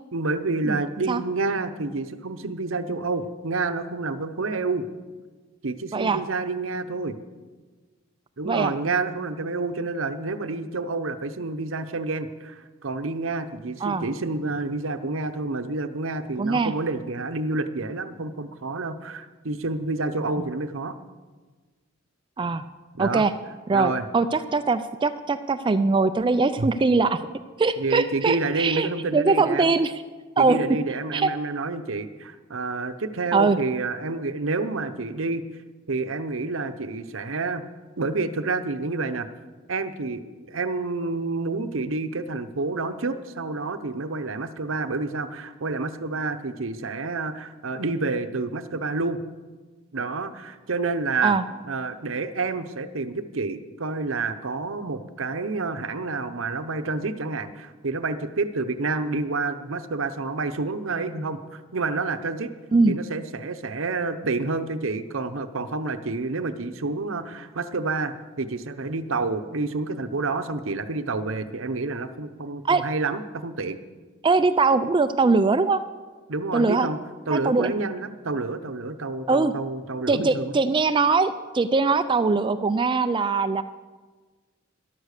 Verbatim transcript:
Bởi vì là đi Sao? Nga thì chị sẽ không xin visa châu Âu, Nga nó không nằm trong khối e u, chị chỉ xin à? visa đi Nga thôi. Đúng Vậy rồi, à? Nga nó không nằm trong e u cho nên là nếu mà đi châu Âu là phải xin visa Schengen, còn đi Nga thì chỉ xin, à. chỉ xin visa của Nga thôi, mà visa của Nga thì của nó Nga. không vấn đề gì cả, đi du lịch dễ lắm, không không khó đâu. Đi xin visa châu Âu thì nó mới khó. À, ok. Rồi, rồi. Ô, chắc chắc ta chắc chắc ta phải ngồi tôi lấy giấy tôi ghi lại. Vậy, chị ghi lại đi mấy thông tin. Những cái thông tin. Chị ừ. ghi lại đi để em em em, em nói cho chị. À, tiếp theo ừ. thì em nghĩ nếu mà chị đi thì em nghĩ là chị sẽ, bởi vì thực ra thì như vậy nè, em thì em muốn chị đi cái thành phố đó trước, sau đó thì mới quay lại Moscow. Bởi vì sao? Quay lại Moscow thì chị sẽ uh, đi về từ Moscow luôn. Đó, cho nên là à. uh, để em sẽ tìm giúp chị coi là có một cái hãng nào mà nó bay transit chẳng hạn, thì nó bay trực tiếp từ Việt Nam đi qua Moscow xong nó bay xuống ấy không, nhưng mà nó là transit ừ. thì nó sẽ sẽ sẽ tiện hơn cho chị. Còn còn không là chị, nếu mà chị xuống Moscow thì chị sẽ phải đi tàu đi xuống cái thành phố đó, xong chị lại phải đi tàu về, thì em nghĩ là nó không không, không hay lắm, nó không tiện. Ê, đi tàu cũng được, tàu lửa đúng không? Đúng rồi, tàu lửa, tàu, tàu lửa tàu nhanh lắm, tàu lửa, tàu lửa, tàu ừ. tàu, tàu, tàu lửa. Chị chị chị nghe nói, chị nghe nói tàu lửa của Nga là là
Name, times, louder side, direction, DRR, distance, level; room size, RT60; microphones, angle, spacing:
voice 1, 0.1-4.9 5.6-7.2 8.4-21.0 23.0-23.3 23.7-24.0 26.6-26.7 27.8-29.7 30.4-35.4 35.9-37.6 38.0-39.3 39.7-49.2 49.9-51.4 51.7-62.5 62.9-73.8 76.3-77.0 77.3-80.6, right 3 dB, 80° right, 11 dB, 0.8 m, -29 dB
voice 2, 16.4-16.7 22.4-22.6 23.0-23.3 23.7-27.2 27.6-30.0 30.4-30.6 31.1-31.3 33.3-33.6 51.2-51.4 62.7-62.9 72.6-72.8 74.2-75.8 76.5-76.9 77.3-77.7 79.3-79.5 80.1-83.6, right 4 dB, 25° right, 11 dB, 0.4 m, -21 dB
13.0 x 11.5 x 6.6 m, 1.4 s
head